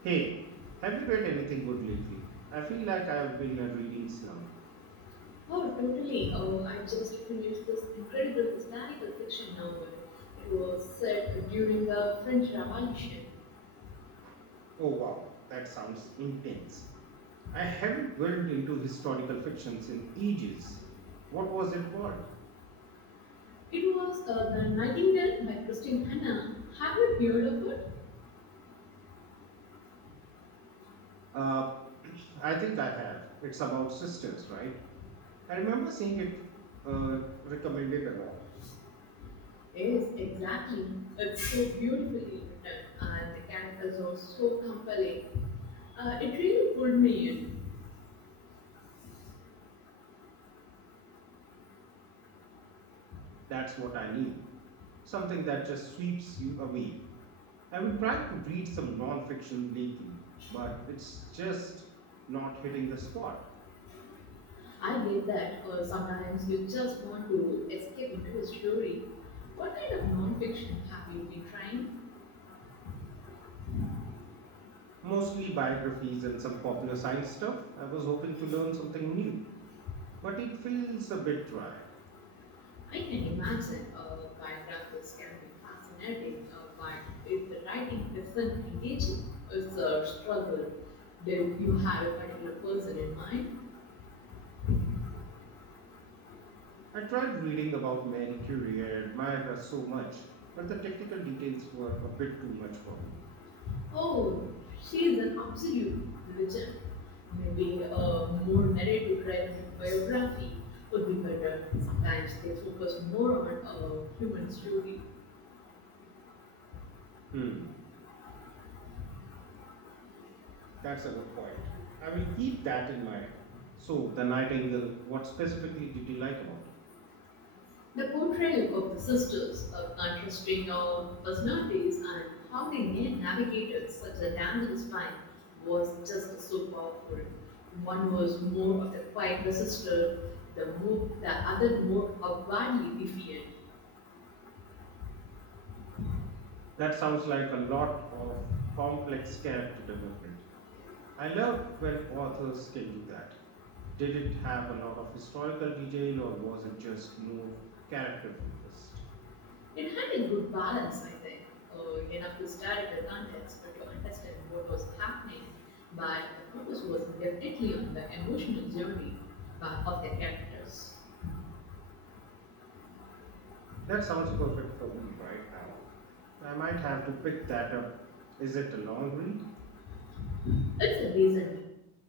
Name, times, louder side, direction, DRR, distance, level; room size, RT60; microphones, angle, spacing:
voice 1, 0.0-0.4 0.8-2.3 2.5-4.4 14.2-14.3 14.8-15.2 15.5-16.8 17.5-20.8 21.3-22.2 31.3-31.7 32.0-34.7 35.5-36.3 36.8-38.4 53.5-54.4 55.0-57.0 57.7-60.1 60.5-61.7 62.3-63.4 75.0-79.4 80.2-81.8 96.9-100.2 100.5-103.1 117.3-117.7 120.8-121.5 122.0-123.3 123.8-126.6 146.8-148.4 148.8-150.3 151.2-153.3 154.0-157.5 157.9-158.9 173.9-175.8 176.4-177.8 178.4-179.5, right 6 dB, 70° right, -6 dB, 2.0 m, -34 dB
voice 2, 5.5-7.0 7.3-7.8 8.1-8.4 8.7-9.1 9.6-9.9 10.5-10.8 11.0-13.0 23.7-25.3 25.8-26.4 26.8-27.8 39.7-40.9 41.2-42.0 42.6-43.2 43.5-44.1 44.4-45.1 46.0-47.3 64.8-67.8 68.1-68.9 69.6-70.3 70.7-70.8 71.1-71.2 71.5-71.8 73.7-73.8 82.9-83.8 84.1-84.8 86.0-86.3 86.8-87.0 87.3-87.4 87.7-88.0 88.4-88.5 88.8-89.1 89.5-90.0 90.3-90.6 91.2-92.1 92.4-93.4 94.7-94.8 103.9-104.4 104.9-105.9 106.4-106.6 107.3-109.5 109.8-110.3 110.9-111.6 112.0-112.2 112.6-114.8 128.0-132.2 132.5-134.7 134.9-135.1 135.6-136.2 136.5-137.2 137.7-138.8 139.2-140.1 140.6-142.9 143.3-143.4 159.8-160.9 161.7-162.3 162.6-163.2 164.5-165.1 166.0-166.2 166.7-169.0 169.6-170.3 170.7-170.8 174.3-174.4 180.4-181.6, left 3 dB, 55° left, -8 dB, 2.5 m, -31 dB
13.5 x 5.8 x 2.6 m, 0.90 s
cardioid pair, 140°, 47 cm